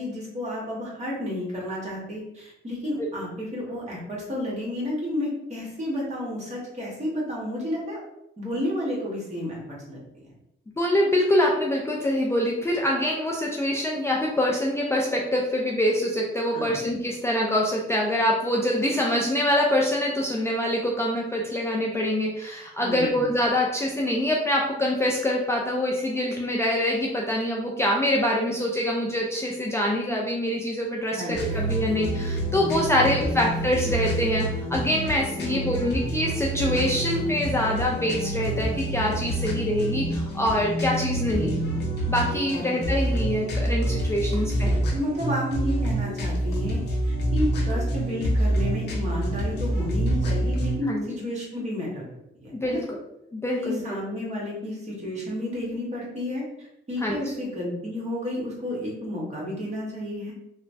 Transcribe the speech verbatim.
जिसको आप अब हर्ट नहीं करना चाहते, लेकिन बिल्कुल। आपके फिर वो एफर्ट्स तो लगेंगे ना कि मैं कैसे बताऊँ, सच कैसे बताऊँ? मुझे लगता है बोलने वाले को भी सेम एफर्ट्स लगते हैं। बोले बिल्कुल, आपने बिल्कुल सही बोली। फिर अगेन वो सिचुएशन या फिर पर्सन के पर्सपेक्टिव पे भी बेस्ड हो सकता है, वो हाँ, पर्सन किस तरह का हो सकता है। अगर आप वो जल्दी समझने वाला पर्सन है, तो सुनने वाले को कम एफर्ट्स लगाने पड़ेंगे। अगर वो बिल्कुल। ज़्यादा अच्छे से नहीं अपने आप को कन्फेस कर पाता, वो इसी गिल्ट में रह रहा है कि पता नहीं अब वो क्या मेरे बारे में सोचेगा, मुझे अच्छे से जानेगा भी, मेरी चीज़ों पे ट्रस्ट हाँ करेगा भी जी। या नहीं। तो वो सारे फैक्टर्स रहते हैं। अगेन मैं इस ये बोलूँगी कि ये सिचुएशन पे ज़्यादा बेस्ड रहता है कि क्या चीज़ सही रहेगी और क्या चीज़ नहीं। बाकी रहता ही नहीं है करंट सिचुएशंस पे। तो मतलब आप ये कहना चाहती हैं कि ट्रस्ट बिल्ड करने में ईमानदारी तो होनी ही चाहिए, लेकिन हाँ जी, सिचुएशन भी मैटर करती है, है ना? बिल्कुल, कि बिल्कुल सही। सामने वाले की सिचुएशन भी देखनी पड़ती है, ठीक हाँ है, जी, उससे गलती हो गई, उसको एक मौका भी देना चाहिए, है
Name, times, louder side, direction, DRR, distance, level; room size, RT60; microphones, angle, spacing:
voice 1, 0.0-8.0 8.4-9.6 9.9-10.3 16.5-16.8 22.8-23.2 31.1-31.6 33.2-33.4 35.4-35.7 41.4-41.7 42.5-42.7 44.4-52.0 52.3-52.8 53.6-60.3, left 1 dB, 35° right, -4 dB, 1.2 m, -31 dB
voice 2, 10.8-41.5 42.1-44.7 50.9-51.1 52.5-52.8 53.3-54.0 57.0-57.2, left 1 dB, 15° left, -2 dB, 0.4 m, -25 dB
sound 1, 31.3-50.8, right 1 dB, 60° left, 0.7 m, -27 dB
3.0 x 2.1 x 2.6 m, 0.82 s
cardioid pair, 90°, 20 cm